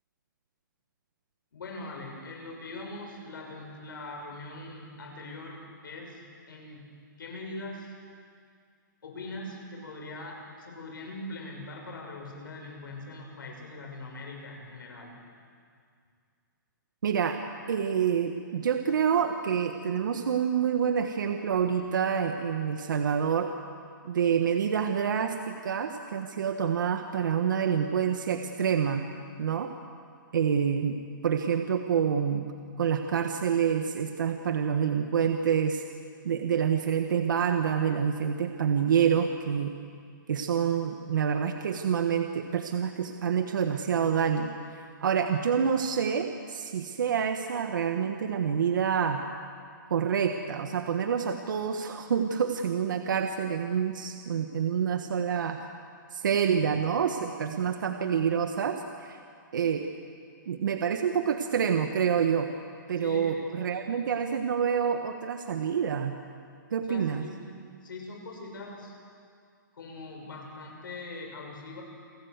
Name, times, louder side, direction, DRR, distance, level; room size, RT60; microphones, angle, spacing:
voice 1, 1.5-7.9 9.0-15.1 62.9-63.4 63.7-63.8 66.9-68.9 69.7-71.8, left 2 dB, 85° left, 1 dB, 6.6 m, -42 dB
voice 2, 17.0-17.4 17.7-23.5 24.0-29.1 29.4-29.7 30.3-31.0 31.2-32.5 32.8-35.8 36.2-39.7 40.3-44.5 45.0-49.2 49.9-55.6 56.1-59.2 59.5-59.9 60.5-62.5 62.9-66.1 66.7-67.3, right 7 dB, 70° right, 6 dB, 1.4 m, -27 dB
28.0 x 13.0 x 8.2 m, 2.2 s
hypercardioid pair, 170°, 11 cm